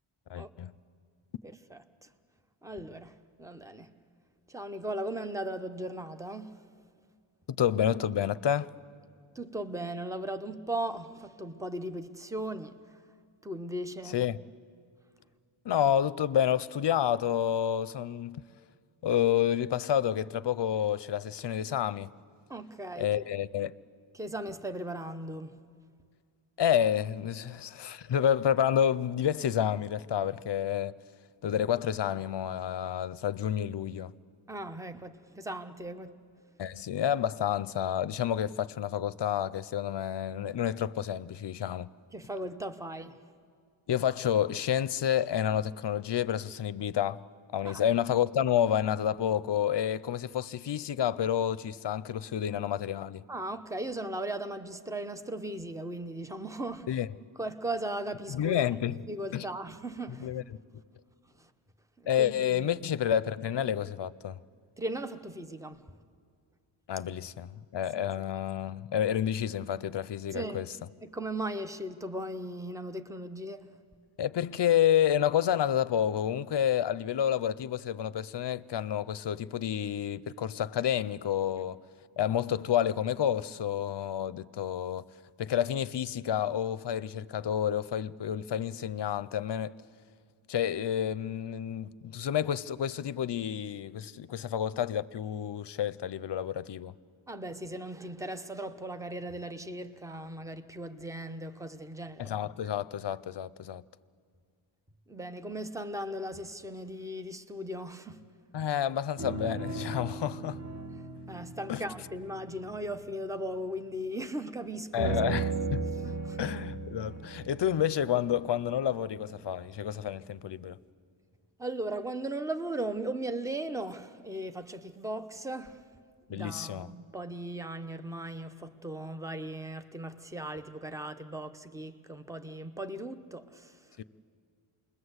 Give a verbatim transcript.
Ok, Vai. perfetto. Allora, va bene. Ciao Nicola, com'è andata la tua giornata? Tutto bene, tutto bene a te? Tutto bene, ho lavorato un po', ho fatto un po' di ripetizioni. Tu invece? Sì. No, tutto bene, ho studiato, son- ho ripassato che tra poco c'è la sessione d'esami. Ok, che, E, che esame stai preparando? e- sto pre- preparando diversi esami in realtà perché devo dare quattro esami mo, a- tra giugno e luglio. Ah, ecco, pesante. que- Eh sì, è abbastanza. Diciamo che faccio una facoltà che secondo me non è, non è troppo semplice, diciamo. Che facoltà fai? Io faccio scienze e nanotecnologie per la sostenibilità a Unisa. È Ah, una facoltà nuova, è nata da poco, è come se fosse fisica, però ci sta anche lo studio dei nanomateriali. ah, ok, io sono laureata magistrale in astrofisica, quindi diciamo Sì, qualcosa capisco sulle complimenti. difficoltà. Complimenti. E Quindi, invece per, per triennale cosa hai fatto? triennale ho fatto fisica. Ah, bellissimo. Eh, Sì, sì. era- ero indeciso infatti tra fisica e Sì, questo. e come mai hai scelto poi nanotecnologie? È perché è una cosa nata da poco, comunque a livello lavorativo servono persone che hanno questo tipo di percorso accademico, è molto attuale come corso, ho detto, perché alla fine fisica o fai il ricercatore o fai il- o fai l'insegnante, a me, cioè, ehm, secondo me questo, questo tipo di, quest- questa facoltà ti dà più scelta a livello lavorativo. Vabbè, sì, se non ti interessa troppo la carriera della ricerca, magari più aziende o cose del genere, no. Esatto, esatto, esatto, esatto, esatto. Bene, come sta andando la sessione di, di studio? Eh, abbastanza bene, diciamo. Eh, stancante, immagino. Io ho finito da poco, quindi capisco lo stress. Eh, esatto. E tu invece quando, quando non lavori cosa fai? Cioè cosa fai nel tempo libero? Allora, quando non lavoro o mi alleno e faccio kickbox, da Bellissimo. un po' di anni ormai ho fatto varie arti marziali tipo karate, box, kick, un po' di, un po' di tutto. Sì.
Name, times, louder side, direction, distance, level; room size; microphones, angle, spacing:
voice 1, 0.3-0.7 7.5-8.7 14.1-14.4 15.6-18.4 19.0-22.1 23.0-23.7 26.6-30.9 31.4-34.1 36.6-41.9 43.9-47.2 47.5-53.2 56.9-57.1 58.3-59.1 59.3-59.4 60.1-60.4 62.1-64.4 66.9-70.7 74.2-81.8 82.2-85.0 85.4-89.7 90.5-96.9 102.2-103.8 108.5-110.6 111.7-111.8 114.9-115.9 116.4-120.8 126.3-126.9 134.0-134.1, left 9 dB, 60° left, 0.6 m, -29 dB
voice 2, 1.7-2.1 2.6-3.9 4.5-6.7 9.3-13.0 13.4-14.2 22.5-23.2 24.1-25.6 34.5-36.2 42.1-43.2 47.6-47.8 53.3-56.9 57.4-58.8 59.1-60.3 61.4-61.5 62.0-62.9 64.8-65.8 70.3-70.7 71.0-73.7 97.3-102.6 105.1-108.2 111.3-115.4 116.2-116.4 121.6-125.8 126.3-134.0, right 1 dB, 5° right, 0.8 m, -38 dB
sound 1, 109.2-113.2 115.0-119.7 120.0-120.2, right 4 dB, 35° right, 1.6 m, -37 dB
28.0 x 21.0 x 8.1 m
wide cardioid pair, 105°, 49 cm